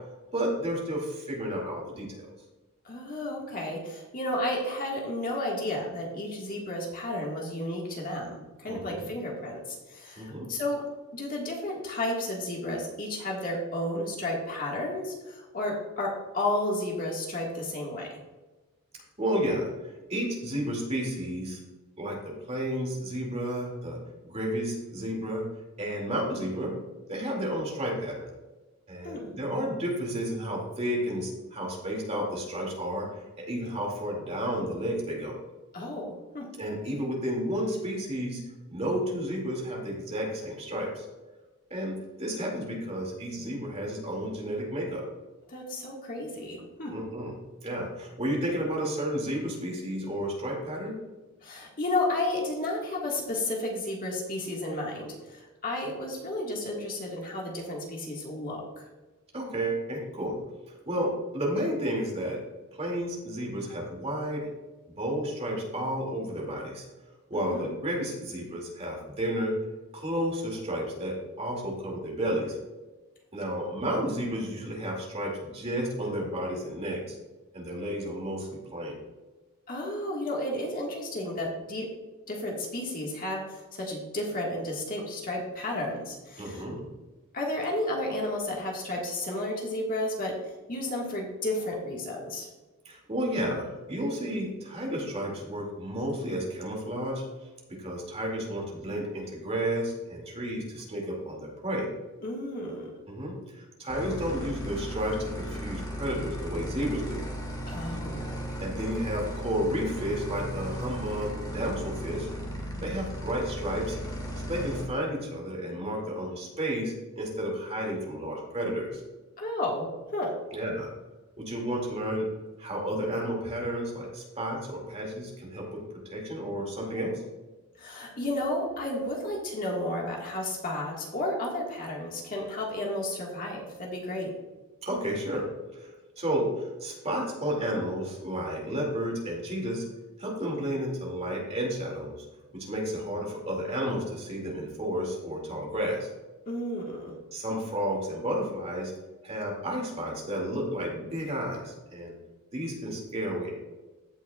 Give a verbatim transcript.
but they're still figuring out all the details. Oh, okay. You know, I had no idea that each zebra's pattern was unique to them, kind of like Hmm. fingerprints. Hmm. So, do the different types of zebras each have their own stripe patterns, or are all zebras striped the same way? Well, yeah, each zebra species, like the plains zebra, the Grevy's zebra, and mountain zebra, they have their own stripe pattern. And Hmm. there are differences in how thick and s- how spaced out the stripes are, and even how far down the legs they go. Oh, hmm. And even within one species, no two zebras have the exact same stripes. And this happens because each zebra has its own genetic makeup. That's so crazy. Hmm. Hmm. Yeah. Were you thinking about a certain zebra species or stripe pattern? You know, I did not have a specific zebra species in mind. I was really just interested in how the different species look. Okay, cool. Well, the main thing is that plains zebras have wide, bold stripes all over their bodies, while the Hmm. Grevy's zebras have thinner, closer stripes that also cover their bellies. Now, mountain zebras usually have stripes just on their bodies and necks, and their legs are mostly plain. Oh, you know, it is interesting that di different species have such different and distinct stripe patterns. Hmm. Are there any other animals that have stripes similar to zebras but use them for different reasons? Well, yeah, you'll see tiger stripes work mostly as camouflage because tigers want to blend into grass and trees to sneak up on their prey. Mm. Mhm. Tigers don't use their stripes to confuse predators the way zebras do. Oh. And then you have coral reef fish like the humbug damselfish. They have bright stripes so they can find each other and mark their own space instead of hiding from large predators. Oh. Huh. Yeah. Would you want to learn how other animal patterns like spots or patches can help with protection or something else? You know, I would like to know more about how spots or other patterns can help animals survive. That'd be great. Okay, sure. So, spots on animals like leopards and cheetahs help them blend into light and shadows, which makes it harder for other animals to see them in forests or tall grass. Mm. Some frogs and butterflies have eye spots that look like big eyes, and these can scare away.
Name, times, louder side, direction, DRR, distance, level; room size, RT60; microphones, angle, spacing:
voice 1, 0.3-2.3 8.7-9.1 10.2-10.5 19.2-19.7 20.1-21.6 22.0-25.4 25.8-26.7 27.1-28.3 28.9-35.4 36.6-38.4 38.7-41.1 41.7-45.0 46.9-47.4 47.6-50.9 59.3-60.4 60.7-62.4 62.7-64.4 64.9-66.8 67.3-69.5 69.9-72.6 73.3-77.2 77.5-79.0 86.4-86.9 92.8-97.3 97.8-101.9 103.1-107.2 108.6-112.3 112.8-114.0 114.4-119.0 120.5-120.9 121.4-122.3 122.6-127.2 134.8-135.5 135.7-139.9 140.2-142.2 142.5-146.1 147.3-148.9 149.2-152.1 152.5-153.5, equal, 30° right, -1 dB, 2.3 m, -32 dB
voice 2, 2.8-10.8 11.1-18.2 29.0-29.3 35.7-36.5 45.5-47.0 51.4-58.9 67.3-67.7 79.7-81.9 82.3-86.6 87.3-90.4 90.7-92.5 102.2-102.9 107.7-108.4 119.4-120.4 127.8-134.3 146.5-147.1, left 1 dB, 40° left, -2 dB, 1.6 m, -32 dB
sound 1, 103.9-114.8, equal, 20° left, 1.8 m, -36 dB
15.0 x 6.4 x 2.3 m, 1.2 s
head